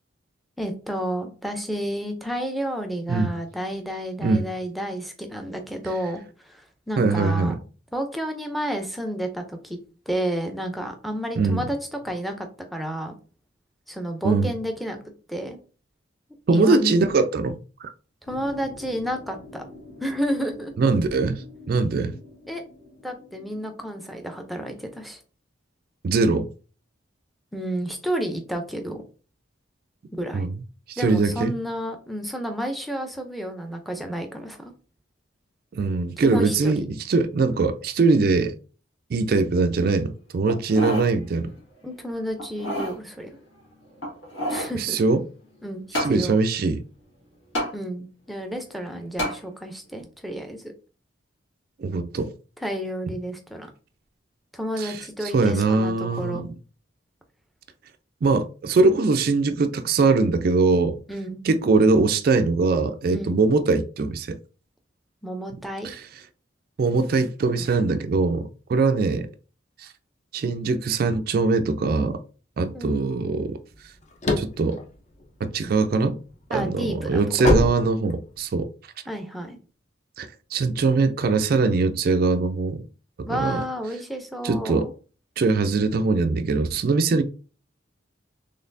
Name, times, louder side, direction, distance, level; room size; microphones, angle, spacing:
voice 1, 0.6-7.6 7.9-9.8 10.1-11.8 12.0-13.1 13.9-15.0 15.3-15.6 16.5-17.1 18.3-19.6 20.0-20.7 22.5-22.6 23.0-25.2 27.5-29.0 30.1-30.5 31.0-34.7 36.2-36.8 41.8-43.4 44.5-45.0 45.6-46.4 47.7-50.7 52.6-53.7 54.5-56.4 61.1-61.4 63.1-63.4 65.2-65.9 72.7-73.0 75.6-75.7 76.5-77.7 79.1-79.6 83.3-84.8, equal, ahead, 0.6 m, -31 dB
voice 2, 7.0-7.6 11.4-11.7 14.2-14.5 16.5-17.9 20.8-22.1 26.0-26.5 30.3-30.5 30.9-31.5 35.7-38.6 39.1-41.5 44.7-45.2 45.9-46.8 51.8-52.3 54.8-55.0 55.3-56.6 58.2-60.9 61.4-64.4 65.8-66.0 66.8-69.3 69.8-69.9 70.3-72.2 72.6-73.6 74.4-74.8 75.4-76.2 76.5-78.7 80.2-82.8 83.2-83.6 84.4-84.9 85.4-87.2, right 3 dB, 50° right, 0.3 m, -22 dB
sound 1, 18.3-24.5, left 2 dB, 55° left, 1.5 m, -46 dB
sound 2, 40.5-41.1 41.6-41.7 42.4-43.0 44.0-44.8 45.9-46.2 47.5-47.7 49.2-49.4 50.0-50.1, equal, 75° left, 1.8 m, -28 dB
sound 3, 73.7-75.9 76.4-78.6, left 1 dB, 35° left, 0.7 m, -24 dB
4.0 x 3.3 x 2.6 m
head